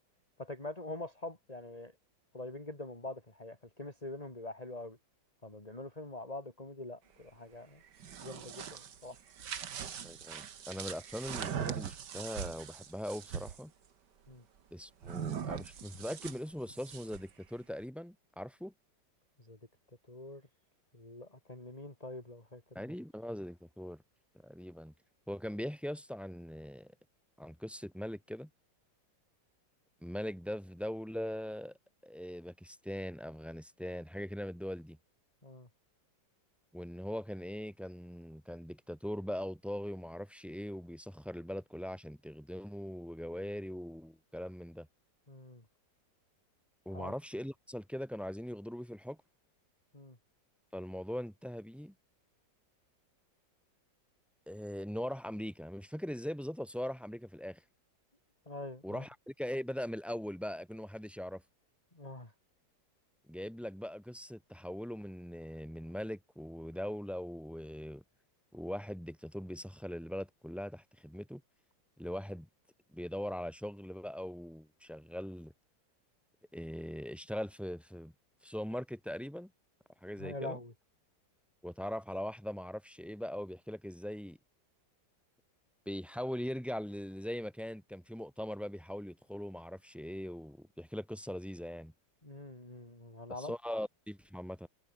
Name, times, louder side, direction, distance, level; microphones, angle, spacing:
voice 1, 0.4-1.9 2.3-5.0 5.4-7.8 8.2-9.2 14.3-14.4 19.5-19.6 20.1-20.4 20.9-22.6 35.4-35.7 45.3-45.6 46.9-47.1 49.9-50.2 58.5-59.1 61.9-62.3 80.2-80.7 92.2-93.5, left 2 dB, 20° left, 3.9 m, -44 dB
sound 1, 7.8-13.6 15.0-17.3, right 8 dB, 65° right, 2.1 m, -41 dB
voice 2, 10.0-13.7 14.7-18.7 22.7-24.0 24.4-24.9 25.3-26.9 27.4-28.5 30.0-31.7 32.0-35.0 36.7-44.9 46.9-49.2 50.7-51.9 54.5-57.6 58.8-61.4 63.3-68.0 68.5-71.4 72.0-72.5 72.9-75.5 76.5-78.1 78.4-79.5 80.0-80.6 81.6-84.4 85.9-91.9 93.4-94.7, equal, ahead, 5.6 m, -41 dB
omnidirectional pair, 2.0 m